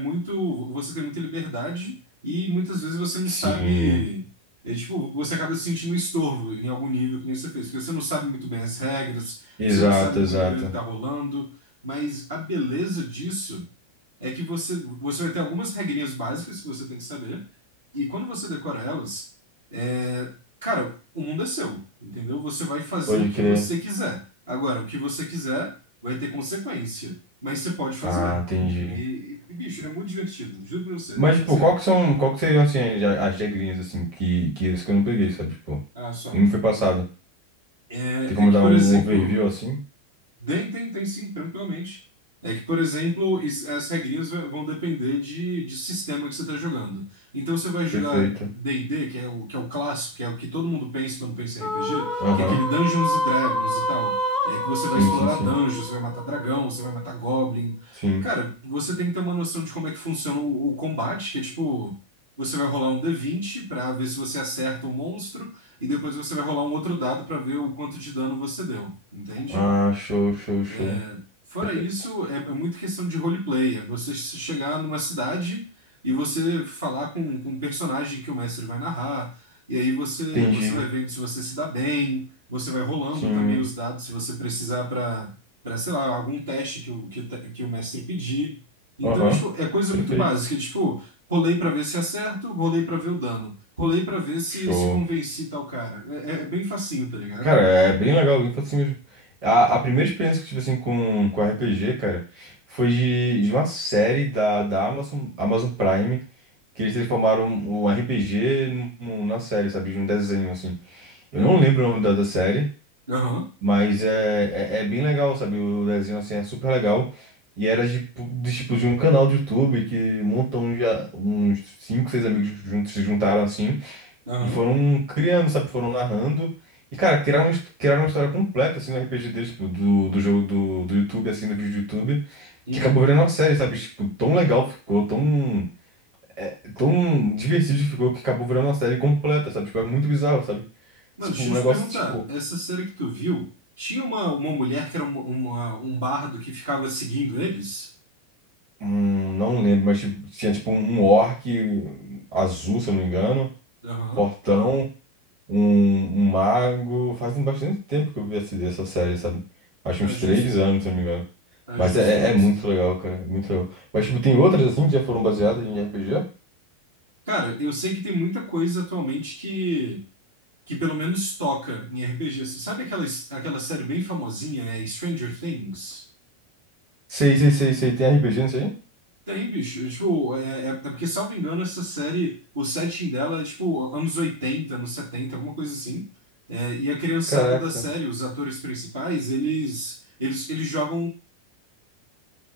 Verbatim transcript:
muito, você tem muita liberdade e muitas vezes você não Sim. sabe... É, tipo, você acaba se sentindo estorvo em algum nível que você fez, porque você não sabe muito bem as regras, exato, você não sabe o que está rolando, mas a beleza disso é que você, você vai ter algumas regrinhas básicas que você tem que saber, e quando você decora elas, é, cara, o mundo é seu, entendeu? Você vai fazer pode o que crer. Você quiser. Agora, o que você quiser vai ter consequência, mas você pode fazer. Ah, entendi. E, e bicho, é muito divertido, juro pra você. Mas, tipo, qual que são, qual que seriam, assim, as regrinhas, assim, que, que, que eu não peguei, sabe? Tipo, ah, só. Não foi passado. É, tem como é dar um exemplo, overview, assim? Tem, tem, tem sim, tranquilamente. É que, por exemplo, as regrinhas vão depender de, de sistema que você está jogando. Então você vai jogar D e D, que é, o, que é o clássico, que é o que todo mundo pensa quando pensa em R P G, uhum. que é aquele Dungeons and Dragons e tal. É que você vai sim, explorar sim, dungeons, sim. você vai matar dragão, você vai matar goblin. Sim. Cara, você tem que ter uma noção de como é que funciona o, o combate, que é tipo, você vai rolar um D vinte para ver se você acerta o monstro, e depois você vai rolar um outro dado para ver o quanto de dano você deu, entende? Ah, show, show, show. É, fora isso, é, é muito questão de roleplay, é você chegar numa cidade e você falar com, com um personagem que o mestre vai narrar, e aí você, você vai ver se você se dá bem, você vai rolando Sim. também os dados se você precisar para, para sei lá, algum teste que o, que, que o mestre pedir. Então, uhum. tipo, é coisa muito Perfeito. básica, tipo, rolei para ver se acerto, rolei para ver o dano. Rolei pra ver se, se convenci tal cara. É, é bem facinho, tá ligado? Cara, é bem legal, bem facinho mesmo. A, a primeira experiência que eu tive assim, com, com R P G, cara, foi de, de uma série da, da Amazon, Amazon Prime, que eles transformaram o R P G no, na série, sabe? De um desenho, assim. Eu não lembro o nome da, da série, uhum. mas é, é, é bem legal, sabe? O desenho, assim, é super legal. E era de, de, tipo, de um canal de YouTube que montam uns cinco, seis amigos juntos se juntaram assim uhum. e foram criando, sabe? Foram narrando. E, cara, criaram, criaram uma história completa, assim, no R P G deles, tipo, do, do jogo do, do YouTube, assim, do vídeo do YouTube, que uhum. acabou virando uma série, sabe? Tipo, tão legal ficou, tão... É, tão divertido ficou que acabou virando uma série completa, sabe? Tipo, é muito bizarro, sabe? Mas, tipo, um negócio, tipo... essa série que tu viu... Tinha uma, uma mulher que era uma, uma, um bardo que ficava seguindo eles? Hum, não lembro, mas tinha tipo um orc azul, se eu não me engano, uhum. portão, um, um mago... Faz bastante tempo que eu vi essa, essa série, sabe? Acho que uns três anos, se eu não me engano. A mas é, é muito legal, cara, é muito legal. Mas tipo, tem outras assim que já foram baseadas em R P G? Cara, eu sei que tem muita coisa atualmente que... que pelo menos toca em R P G. Você sabe aquela, aquela série bem famosinha, é Stranger Things? Sei, sei, sei, sei. Tem R P G nisso aí? Tem, bicho. Tipo, é, é porque, salvo engano, essa série, o setting dela é tipo anos oitenta, anos setenta, alguma coisa assim. É, e a criançada da série, os atores principais, eles, eles, eles jogam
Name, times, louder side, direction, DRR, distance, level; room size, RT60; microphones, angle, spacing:
voice 1, 0.0-2.0 2.2-4.2 4.6-11.5 11.8-13.7 14.2-17.4 17.9-19.2 19.7-20.4 20.6-24.2 24.5-25.7 26.0-28.4 28.9-31.2 31.5-31.7 35.9-36.4 37.9-39.5 40.4-42.0 42.4-47.1 47.3-54.2 54.4-62.0 62.4-69.6 70.7-71.2 71.5-75.7 76.0-79.3 79.7-85.3 85.6-88.6 89.0-97.6 113.1-113.5 124.3-124.6 132.7-133.0 141.2-143.5 143.8-147.9 153.8-154.2 160.0-160.4 161.7-162.4 167.3-170.0 170.7-176.0 179.3-186.1 186.5-189.9 190.2-191.1, equal, 70° right, -5 dB, 1.1 m, -28 dB
voice 2, 3.3-4.0 9.6-10.7 23.1-23.6 28.0-29.0 31.2-35.8 36.3-37.0 38.3-39.8 47.9-48.3 52.2-52.6 54.9-55.1 55.4-55.5 58.0-58.2 69.5-71.0 80.3-80.8 83.2-83.6 89.0-89.4 90.1-90.2 94.7-95.0 97.4-98.9 99.4-106.2 106.8-112.7 113.6-117.1 117.6-124.0 124.5-126.5 127.0-132.5 132.7-135.6 136.4-140.6 141.4-142.2 148.8-153.5 154.2-154.9 155.5-159.4 159.8-161.2 161.8-166.2 177.1-178.7 187.3-187.6, equal, 45° right, -2 dB, 1.2 m, -22 dB
short female vocal - katarina rose, 51.6-57.0, equal, 15° left, 0.5 m, -27 dB
2.6 x 2.2 x 2.9 m, 0.32 s
figure-of-eight pair, 90°, 0 cm